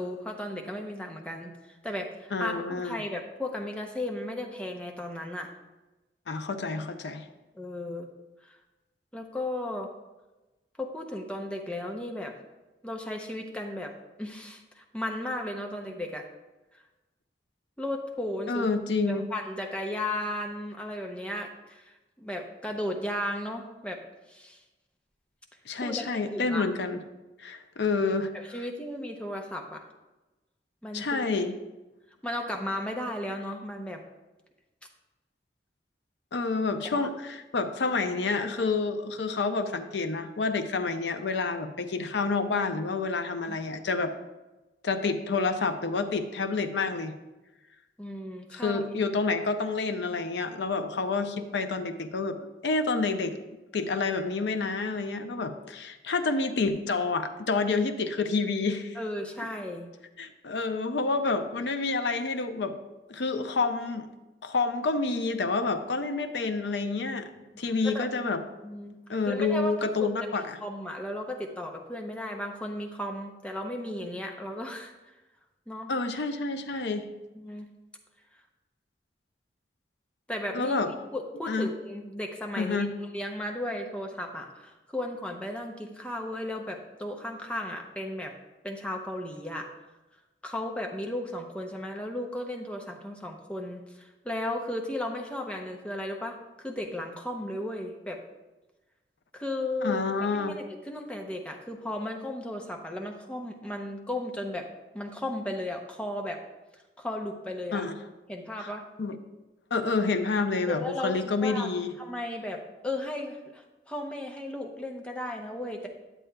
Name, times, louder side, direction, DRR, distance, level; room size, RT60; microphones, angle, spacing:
voice 1, 0.0-2.5 2.8-5.5 7.5-8.1 8.4-8.6 9.1-9.9 10.8-12.3 12.8-16.3 17.8-18.7 19.1-21.8 22.2-24.0 24.3-24.6 25.8-26.6 28.5-29.8 30.8-31.5 32.2-34.0 36.8-37.1 43.5-43.6 48.0-48.8 55.5-55.6 59.0-59.9 67.3-67.4 67.8-68.1 68.6-69.0 69.3-69.7 70.0-70.1 70.6-74.9 75.7-75.9 77.4-77.7 80.3-80.8 81.1-82.9 83.1-88.3 88.6-89.7 90.4-98.2 99.3-100.0 100.3-106.4 107.0-107.8 108.3-108.9 110.7-111.7 112.0-115.9, left 1 dB, 5° left, 2 dB, 0.6 m, -35 dB
voice 2, 2.3-3.0 6.3-7.2 18.5-19.3 25.7-27.0 27.4-28.3 30.9-31.6 36.3-44.1 44.8-47.1 48.5-53.4 53.7-59.0 60.2-62.8 63.1-64.1 64.4-67.3 67.6-68.4 69.1-70.6 75.9-77.1 80.5-80.9 81.5-81.7 82.6-82.9 99.8-100.6 107.7-108.0 108.6-108.7 109.0-109.2 109.7-111.9, left 3 dB, 80° left, 8 dB, 0.6 m, -28 dB
10.0 x 7.5 x 2.3 m, 1.1 s
head